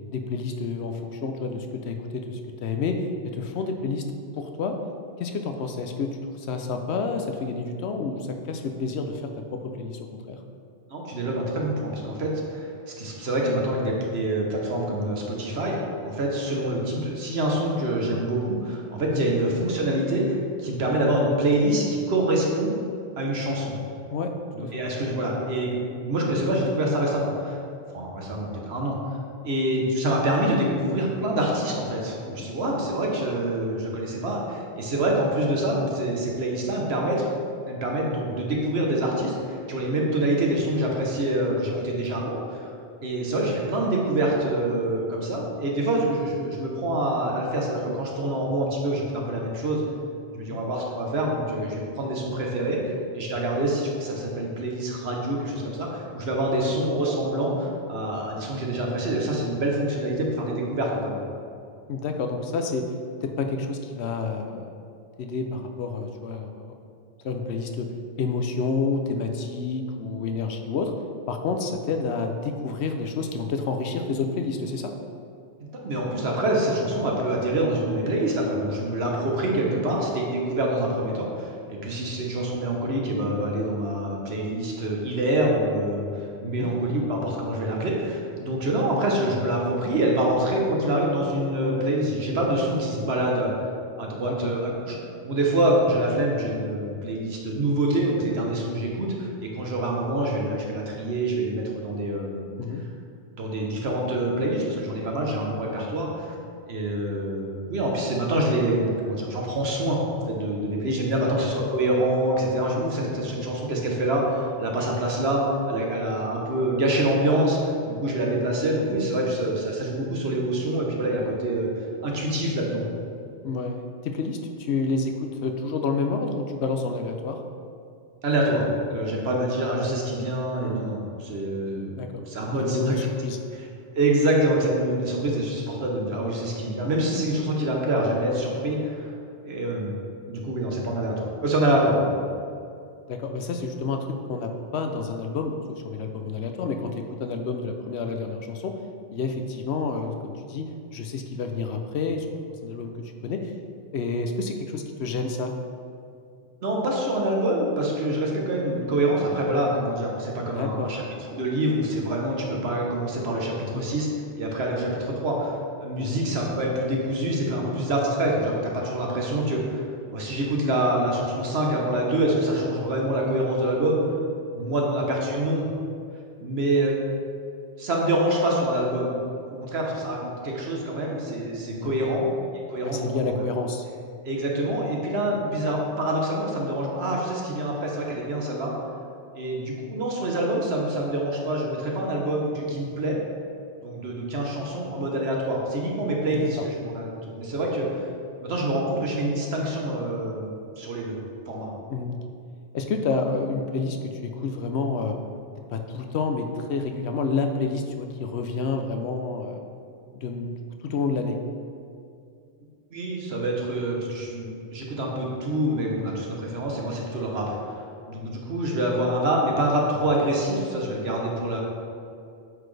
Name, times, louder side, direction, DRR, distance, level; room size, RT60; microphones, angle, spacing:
voice 1, 0.1-4.1 4.4-4.8 5.2-10.4 19.1-19.3 24.1-24.3 24.6-24.7 32.2-32.5 41.7-41.9 50.3-50.6 56.5-56.7 61.9-62.9 63.2-64.7 65.2-66.7 67.2-71.0 71.3-74.9 86.5-86.7 94.2-94.5 102.6-102.8 111.1-111.5 123.4-127.4 131.9-132.2 132.6-133.4 143.1-148.8 149.1-152.3 152.6-153.5 153.9-155.6 160.5-160.9 163.6-163.8 166.0-166.2 174.6-174.9 181.7-182.2 182.8-183.8 196.3-196.5 201.9-202.2 202.7-205.2 205.7-209.6 210.1-211.4, left 4 dB, 70° left, 5 dB, 0.8 m, -29 dB
voice 2, 10.9-12.7 13.0-22.8 23.2-23.8 24.5-27.6 27.9-29.0 29.4-37.3 37.7-42.6 43.0-49.8 50.3-61.2 75.7-93.5 94.0-95.0 95.2-102.4 103.4-106.3 106.7-121.7 122.0-122.8 128.2-133.0 133.9-139.1 139.4-140.0 140.3-142.1 156.6-161.0 161.3-164.1 164.4-174.0 174.5-175.7 176.4-177.0 177.8-182.3 182.7-183.4 184.2-188.7 189.3-193.2 193.8-198.1 198.4-201.1 201.5-201.7 212.9-221.6, right 1 dB, 65° right, -1 dB, 1.2 m, -26 dB
9.0 x 4.2 x 3.2 m, 2.4 s
omnidirectional pair, 1.2 m